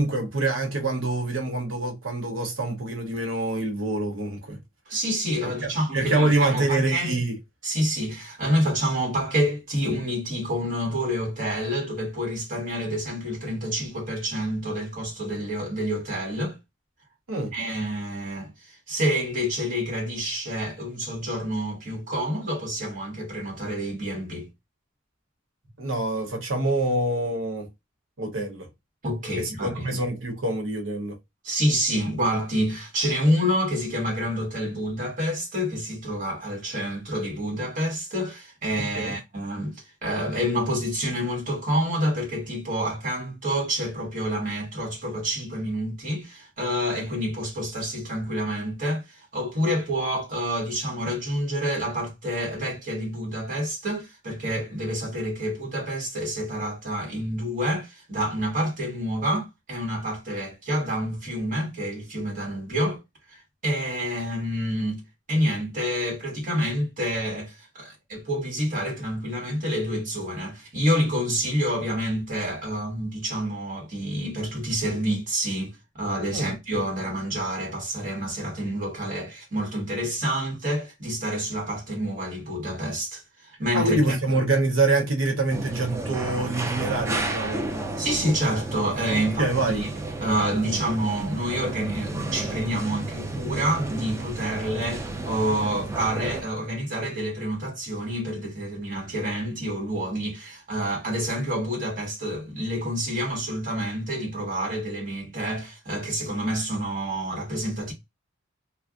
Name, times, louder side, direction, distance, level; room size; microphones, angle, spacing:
voice 1, 0.0-4.6 5.6-7.4 17.3-17.5 25.8-27.7 28.2-28.7 29.4-31.2 38.8-39.1 76.3-76.5 83.7-87.6 89.4-89.8, right 2 dB, 85° right, 0.9 m, -25 dB
voice 2, 4.9-7.2 7.6-16.6 17.5-24.5 29.0-29.9 31.4-63.0 63.3-65.0 65.3-84.2 88.0-89.9 90.2-107.9, equal, 45° right, 1.6 m, -28 dB
sound 1, 85.5-96.4, right 2 dB, 15° right, 0.4 m, -32 dB
3.3 x 2.4 x 2.4 m
head